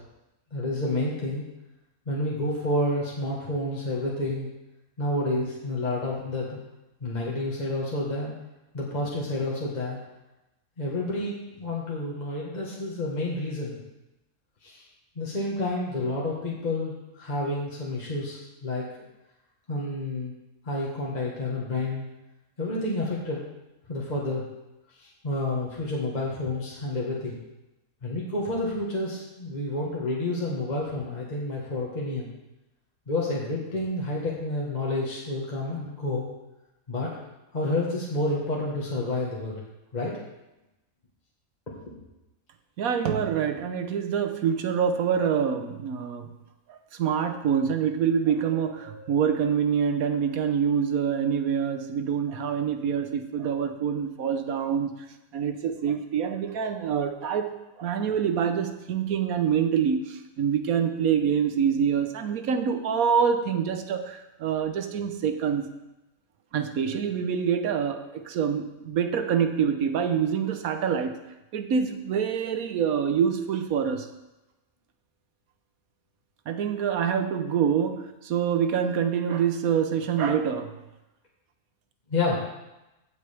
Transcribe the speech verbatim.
That is the main thing. When we go for smartphones, everything nowadays, a lot of the negative side also there, the positive side also there. Everybody want to know it. This is the main reason. At the same time, a lot of people having some issues like um, eye contact and brain, everything affected for the further uh, future mobile phones and everything. When we go for the futures, we want to reduce our mobile phone. I think, my for opinion, because everything high tech knowledge will come and go, but our health is more important to survive the world, right? Yeah, you are right, and it is the future of our uh, uh, smartphones, and it will be become uh, more convenient, and we can use uh, anywhere. We don't have any fears if the, our phone falls down, and it's a safety, and we can uh, type manually by just thinking and mentally, and we can play games easier, and we can do all things just uh, uh, just in seconds, and especially we will get a ex- um, better connectivity by using the satellites. It is very uh, useful for us. I think uh, I have to go, so we can continue this uh, session later. Yeah,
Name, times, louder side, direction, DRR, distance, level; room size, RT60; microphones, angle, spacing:
voice 1, 0.5-1.4 2.1-4.5 5.0-6.6 7.0-8.3 8.7-10.0 10.8-13.8 14.6-14.8 15.1-18.9 19.7-20.3 20.6-22.0 22.6-23.6 23.9-24.5 25.0-27.4 28.0-32.3 33.1-36.3 36.9-37.2 37.5-39.6 39.9-40.2 41.7-41.8 82.1-82.4, left 2 dB, 30° left, -4 dB, 1.6 m, -29 dB
voice 2, 42.8-46.3 46.7-54.9 55.3-65.7 66.5-71.1 71.5-74.1 76.5-80.7, right 7 dB, 75° right, 7 dB, 1.3 m, -26 dB
16.0 x 6.6 x 3.4 m, 0.97 s
omnidirectional pair, 1.5 m